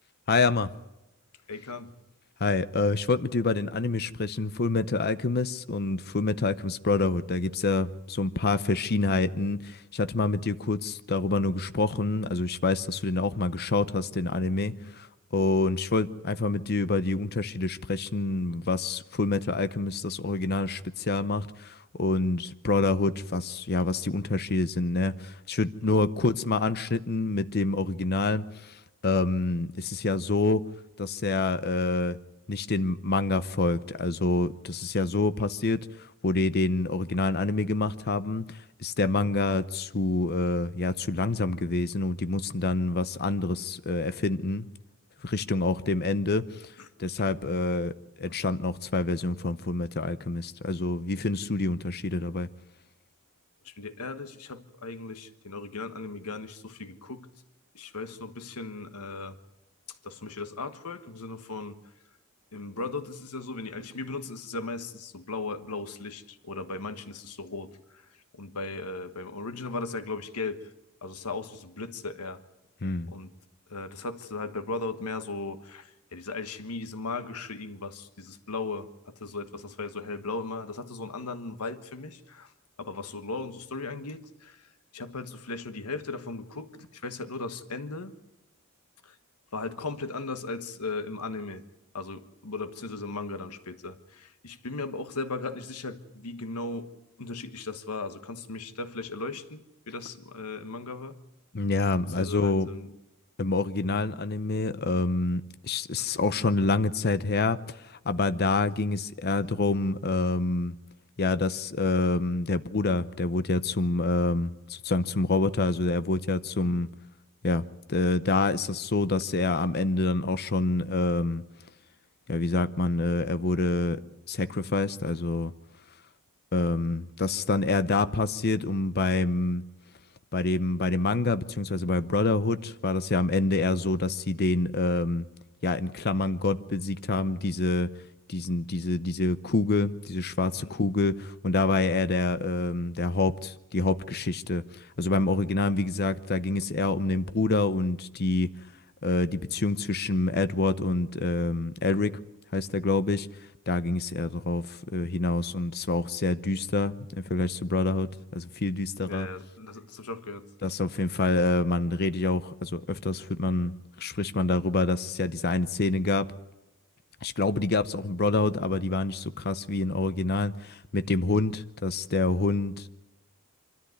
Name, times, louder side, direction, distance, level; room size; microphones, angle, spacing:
voice 1, 0.3-0.7 2.4-30.6 31.0-32.2 32.5-44.7 45.2-46.7 47.0-47.9 48.2-52.5 72.8-73.1 101.5-102.7 103.4-110.8 111.2-116.9 117.4-117.6 117.9-121.4 122.3-124.0 124.3-125.5 126.5-129.6 130.3-135.3 135.6-137.9 138.3-148.5 149.0-152.1 152.5-153.3 153.7-159.3 160.6-166.3 167.2-172.9, left 3 dB, 45° left, 0.7 m, -27 dB
voice 2, 1.5-2.0 14.8-15.0 25.8-26.0 51.5-51.6 53.6-57.3 57.7-59.4 60.0-61.8 62.5-68.1 68.3-70.7 71.0-72.4 73.1-73.3 73.7-82.5 82.8-88.1 89.0-89.2 89.5-91.6 91.9-101.2 102.2-102.9 104.8-105.0 106.0-106.1 106.4-106.5 116.6-116.8 140.6-140.7 159.0-160.5, left 3 dB, 85° left, 1.4 m, -37 dB
25.0 x 13.5 x 9.4 m
head